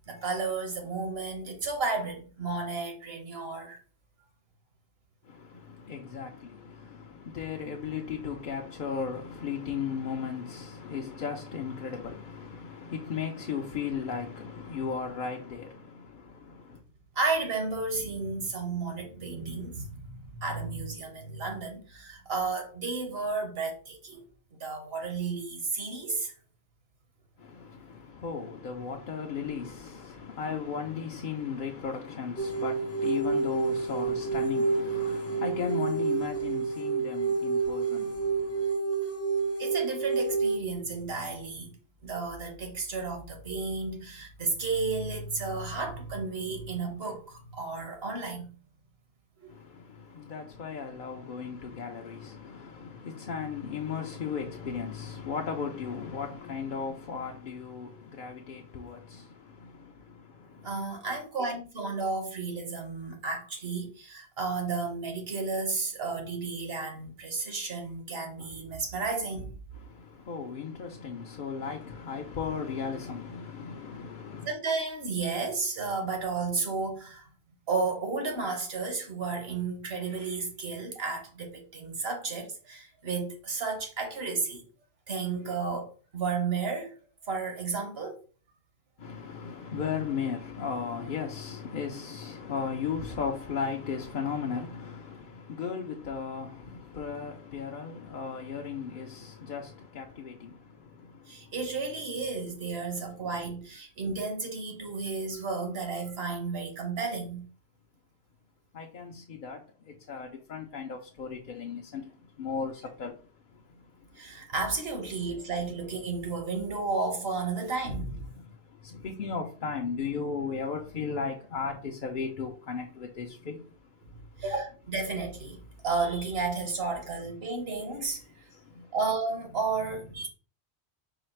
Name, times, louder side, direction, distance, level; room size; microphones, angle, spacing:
voice 1, 0.1-3.8 17.1-24.2 24.6-26.3 39.6-41.7 42.0-48.6 49.4-49.5 60.6-69.5 74.4-77.3 77.7-84.6 85.1-87.0 87.3-88.2 101.3-107.5 114.1-118.3 124.4-125.6 125.8-128.2 128.9-130.3, right 4 dB, 65° right, 1.4 m, -32 dB
voice 2, 5.2-16.8 27.4-38.7 49.5-60.7 69.7-74.5 89.0-101.5 108.7-114.4 118.3-124.4 128.5-128.9, left 6 dB, 55° left, 0.7 m, -36 dB
sound 1, 32.4-40.6, right 4 dB, 20° left, 0.5 m, -29 dB
4.8 x 2.4 x 4.4 m
omnidirectional pair, 1.1 m